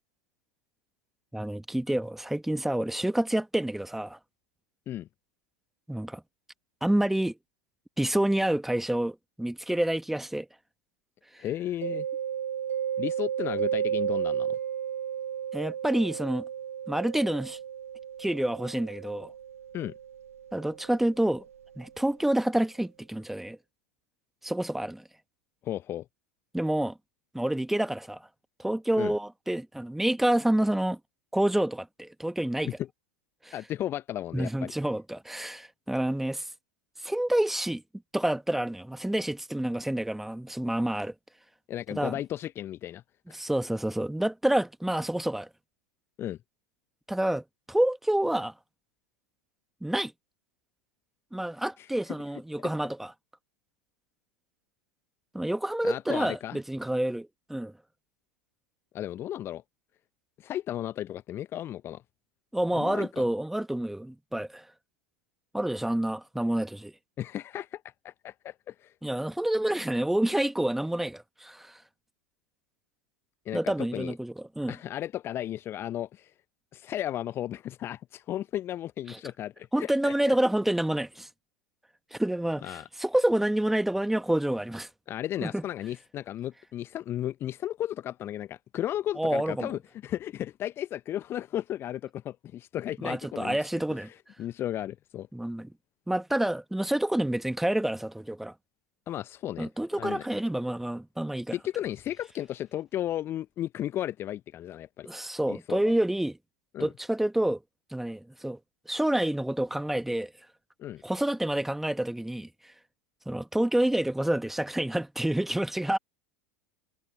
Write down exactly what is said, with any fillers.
あのね、聞いてよ。最近さ、俺就活やってんだけどさ、うん。なんか、あんまり理想に合う会社を見つけれない気がして。へえ。理想ってのは具体的にどんなんなの？えやっぱり、その、まあ、ある程度のし給料は欲しいんだけど、うん。ただどっちかというと、ね、東京で働きたいって気持ちはね、そこそこあるのね。ほうほでも、まあ、俺理系だからさ、東う。うん。京って、あの、メーカーさんのその、工場とかって東京にないから。あ、地方ばっかだもんね、やっぱり。地方ばっか。だからね、す仙台市とかだったらあるのよ。まあ、仙台市っつってもなんか仙台からまあ、そまあまあある。え、なんか五ただ、大都市圏みたいな。そうそうそうそう。だったら、まあそこそこある。うん。ただ、東京はない。まあ、あって、その、横浜とか。まあ、横浜だあったとはあれから別に通える。うん。あ、でもどうなんだろう。埼玉のあたりとかってメーカーあんのかな？あ、まああんあるまないか。と、あると思うよ。いっぱい。あるでしょ、あんな、なんもない土地。いや、ほんとなんもないからね。大宮以降はなんもないから。だかえ、なんら多分いか特に ろんな工場が。うん。あれとかない印象が、あの、狭山の方でさ、本当になんもない印象がある。本当になんもないところは本当になんもないです。それでまあ、あそこそこ何にもないところには工場があります。あ、あれでね、あそこなんかに、なんかむ、日産、む日産の工場とかあったんだけど、なんか、車の工場とかあああ、るから、多分 るかも。大体さ、車の工場があるところって人がいなまあちょっと怪いところなしいとこだよね。印象がある。そう。まああんまり。まあただ、まあそういうとこでも別に帰えるからさ、東京から。あ、まあ、そうね。東京からあれね。帰ればまあまあ、まあまあいいから。結局何生活圏として東京に組み込まれてはいいって感じだな、やっぱり。そう。という理想は。より、うん。どっちかというと、なんかね、そう、将来のことを考えて、うん。子育てまで考えたときに、その東京以外で子育てしたくないなっていう気持ちが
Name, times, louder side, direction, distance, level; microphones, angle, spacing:
voice 1, 1.3-4.2 5.9-6.2 6.8-7.4 8.0-10.5 11.3-11.5 15.5-16.5 16.9-17.6 18.2-19.3 20.5-21.4 21.8-23.6 24.4-25.0 26.5-27.0 27.3-28.3 28.6-31.0 31.3-32.7 33.4-33.5 34.3-36.5 37.0-37.8 38.1-41.1 41.9-42.2 43.3-45.5 47.1-48.5 49.8-50.1 51.3-53.1 55.3-57.7 62.5-64.7 65.5-66.9 69.0-71.8 73.5-74.8 79.1-79.2 79.7-81.3 82.1-84.9 85.4-85.6 89.2-89.7 93.0-94.1 95.3-95.7 96.1-98.5 99.6-101.5 105.1-106.4 106.8-107.6 107.9-108.6 108.9-110.3 111.0-112.7 113.3-116.0, right 1 dB, 5° right, 2.0 m, -28 dB
voice 2, 11.4-12.1 13.0-14.6 19.7-19.9 25.6-26.1 29.0-29.1 32.6-32.7 33.5-34.7 41.7-43.0 43.3-43.4 46.2-46.4 51.8-51.9 55.8-56.6 58.9-59.6 60.4-62.0 62.7-63.2 67.2-68.9 73.5-74.1 74.7-76.3 76.7-80.1 82.6-82.9 85.1-93.7 94.4-95.3 99.1-99.7 100.0-100.3 101.5-105.1 105.5-105.9 106.7-106.9 110.8-111.0, left 12 dB, 30° left, 0.8 m, -34 dB
Mallet percussion, 11.8-21.4, right 9 dB, 70° right, 0.6 m, -33 dB
figure-of-eight pair, 85°, 8 cm